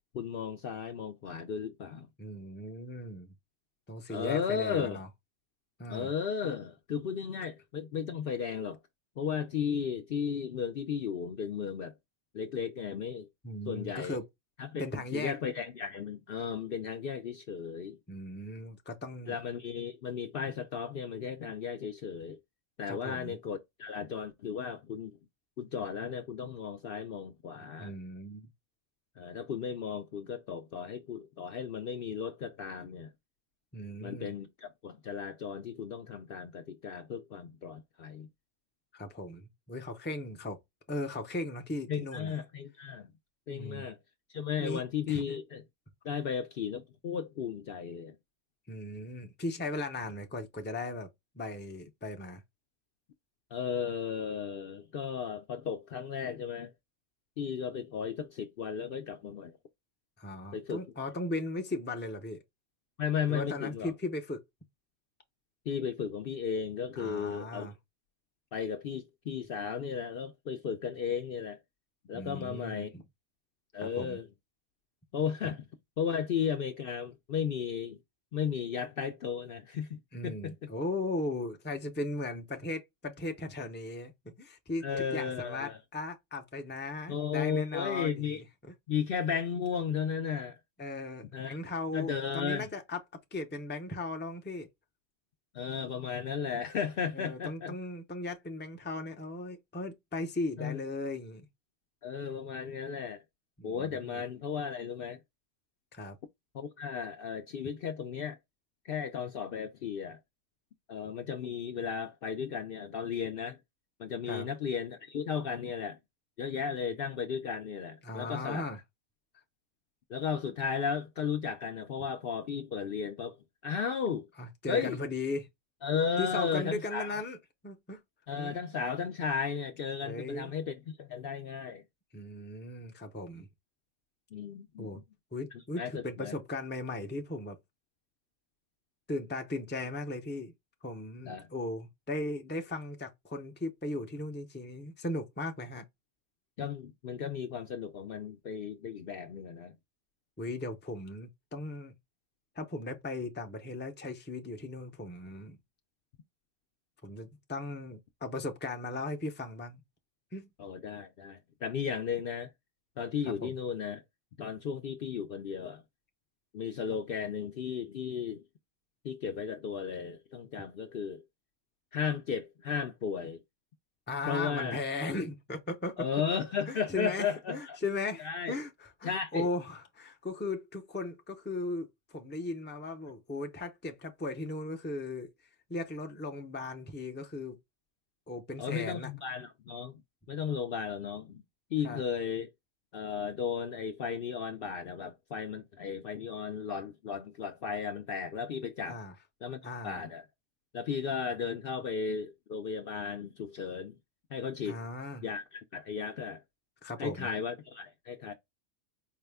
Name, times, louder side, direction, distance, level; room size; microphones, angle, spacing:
voice 1, 0.1-2.1 4.1-5.0 5.9-8.8 9.2-11.9 12.3-13.3 13.7-14.2 14.6-14.8 15.1-18.0 19.3-22.4 22.8-25.2 25.6-27.9 29.2-33.1 34.0-38.3 41.9-43.1 43.5-44.0 44.3-45.6 46.0-48.2 53.5-56.7 57.4-59.5 60.5-60.8 63.0-63.9 65.7-67.7 68.5-71.6 72.1-72.9 73.7-74.3 75.1-75.6 76.0-78.0 78.3-80.5 84.8-85.8 87.1-88.4 88.9-90.6 91.3-91.6 91.9-92.7 95.5-97.8 100.6-100.8 102.0-103.2 103.6-105.2 106.5-108.4 108.9-110.2 110.9-113.6 114.0-116.0 116.4-118.7 120.1-123.4 123.6-124.3 124.7-125.0 125.8-127.2 128.3-131.8 134.3-135.0 135.8-136.3 141.2-141.5 146.6-149.7 160.6-162.5 163.0-164.0 164.4-165.8 166.5-168.4 169.0-171.2 171.9-173.4 174.3-174.8 176.0-177.8 178.2-178.5 179.0-179.5 188.6-190.0 190.3-191.4 191.7-192.5 192.9-199.0 199.4-200.2 200.7-204.0 204.3-204.8 205.2-206.4 207.0-208.3, left 7 dB, 60° left, 0.7 m, -35 dB
voice 2, 2.2-3.3 3.9-5.1 5.8-6.1 13.4-14.3 14.8-15.4 18.1-19.4 22.9-23.4 27.8-28.5 33.7-34.3 38.9-40.6 40.9-42.4 43.5-43.9 44.6-44.8 45.1-45.2 48.7-51.1 51.3-52.4 60.2-62.4 63.3-64.4 67.0-67.7 72.1-73.0 73.8-74.2 80.1-88.7 90.8-93.0 93.3-94.7 97.1-101.5 103.6-104.2 105.9-106.2 111.0-111.1 114.3-114.5 118.0-118.8 124.4-125.5 126.2-127.4 127.6-128.0 128.4-128.5 130.0-130.5 132.1-133.5 134.8-135.0 135.3-137.6 139.1-140.5 140.8-145.8 150.4-151.9 152.6-155.6 157.0-159.8 160.3-160.5 163.2-163.5 174.1-176.1 176.7-185.3 185.7-187.6 188.3-189.1 191.8-192.0 198.9-199.1 199.6-200.0 204.6-205.2 206.8-207.3, left 2 dB, 10° left, 0.5 m, -37 dB
4.8 x 2.1 x 3.4 m
omnidirectional pair, 1.3 m